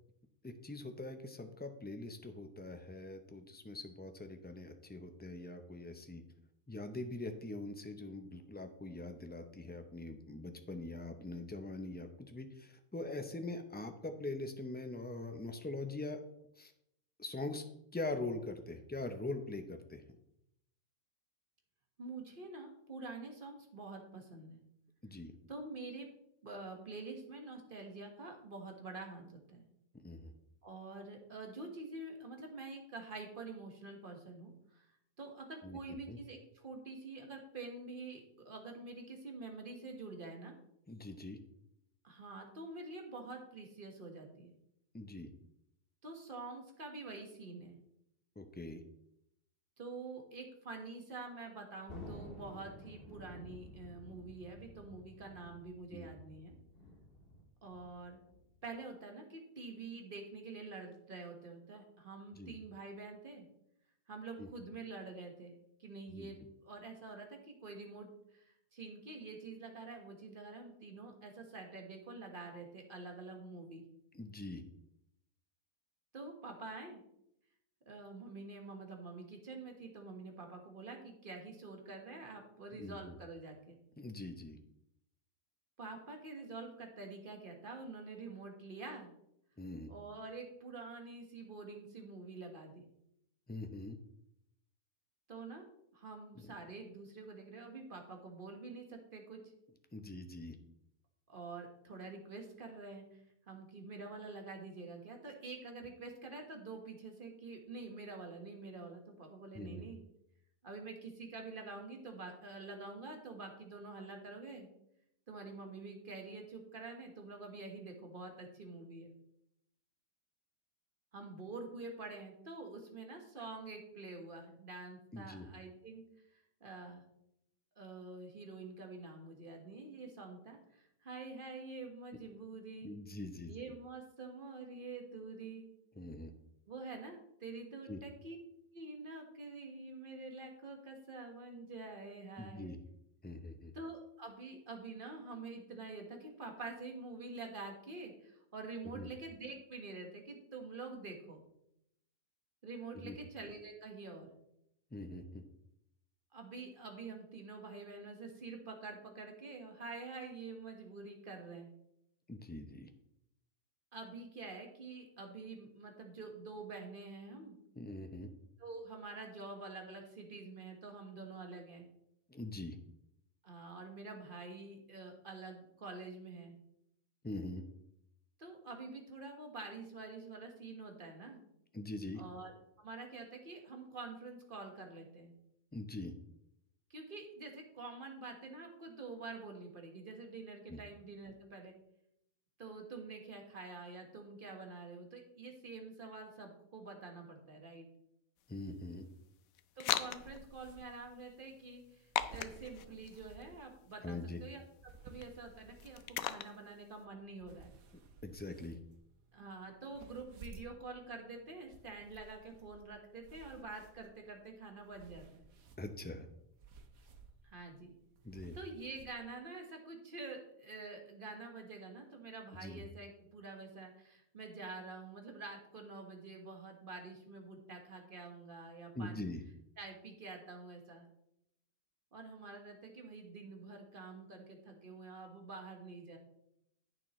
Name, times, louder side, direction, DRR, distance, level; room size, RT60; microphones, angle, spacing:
voice 1, 0.4-6.2 6.7-16.2 16.6-16.7 17.2-17.6 17.9-20.0 25.0-25.3 29.9-30.3 35.6-35.8 36.1-36.2 40.9-41.4 44.9-45.3 48.4-48.8 55.9-56.1 62.3-62.5 64.4-64.5 66.1-66.3 74.1-74.6 82.7-83.1 84.0-84.6 89.6-89.9 93.5-94.0 96.4-96.5 99.9-100.6 109.5-109.8 125.1-125.5 132.8-133.5 136.0-136.3 137.9-138.0 142.4-142.8 143.2-143.7 148.9-149.1 152.9-153.2 154.9-155.4 162.3-162.9 167.8-168.3 172.3-172.8 177.2-177.6 181.7-182.2 185.7-186.1 190.7-190.8 198.5-199.0 204.0-204.4 208.2-208.8 215.8-216.3 218.2-218.6 222.6-222.8 228.9-229.4, left 2 dB, 15° left, 7 dB, 0.3 m, -43 dB
voice 2, 22.0-24.6 25.5-26.1 26.4-29.7 30.6-34.9 35.2-40.5 42.0-44.5 46.0-47.7 49.8-56.5 57.6-58.2 58.6-63.5 64.1-65.5 65.8-66.4 66.6-73.8 76.1-77.0 77.9-83.8 85.8-89.1 89.9-92.8 95.3-95.7 95.9-99.4 101.3-110.0 110.6-114.7 115.3-119.1 121.1-126.0 126.3-127.0 127.8-132.9 133.5-135.7 136.7-138.4 138.7-142.7 143.7-151.4 152.6-154.3 156.3-161.7 163.9-167.6 168.6-171.9 173.4-176.5 178.4-181.4 182.1-182.5 182.8-185.3 186.9-191.7 192.6-197.9 199.8-204.6 205.0-207.7 209.3-215.4 217.4-217.9 218.5-229.3 229.8-231.0 232.1-236.2, right 3 dB, 40° right, 3 dB, 1.6 m, -47 dB
Thunder, 51.9-58.7, left 1 dB, 40° left, 1.8 m, -52 dB
sound 1, 198.4-207.0, left 11 dB, 75° left, 1.0 m, -42 dB
sound 2, 200.1-219.1, right 4 dB, 75° right, 1.4 m, -58 dB
10.5 x 8.9 x 3.1 m, 0.77 s
omnidirectional pair, 1.5 m